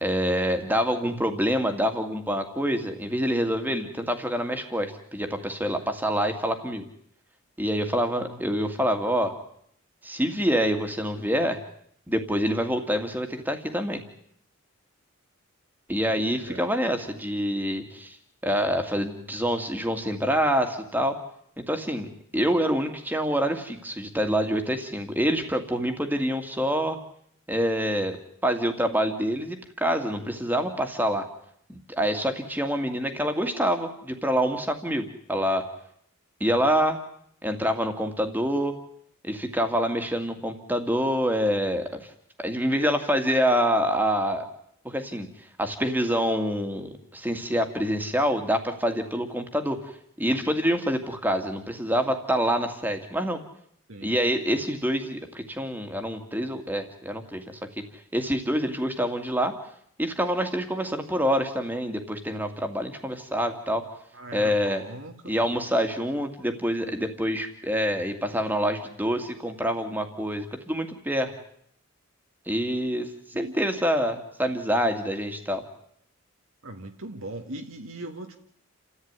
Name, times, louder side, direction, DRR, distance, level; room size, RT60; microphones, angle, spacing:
voice 1, 0.0-6.8 7.6-9.3 10.0-11.6 12.1-14.0 15.9-18.2 18.4-21.2 21.6-22.1 22.3-27.0 27.5-31.3 31.7-35.7 36.4-37.0 37.4-38.8 39.2-42.1 42.4-44.5 44.8-45.3 45.6-49.8 50.2-53.4 54.0-57.8 58.1-59.6 60.0-63.8 64.3-64.8 65.3-71.3 72.5-73.1 73.3-75.6, equal, 10° right, 5 dB, 2.4 m, -26 dB
voice 2, 64.1-65.4 73.3-73.5 76.6-78.4, right 1 dB, 65° right, 3 dB, 2.0 m, -40 dB
30.0 x 14.5 x 9.8 m, 0.70 s
head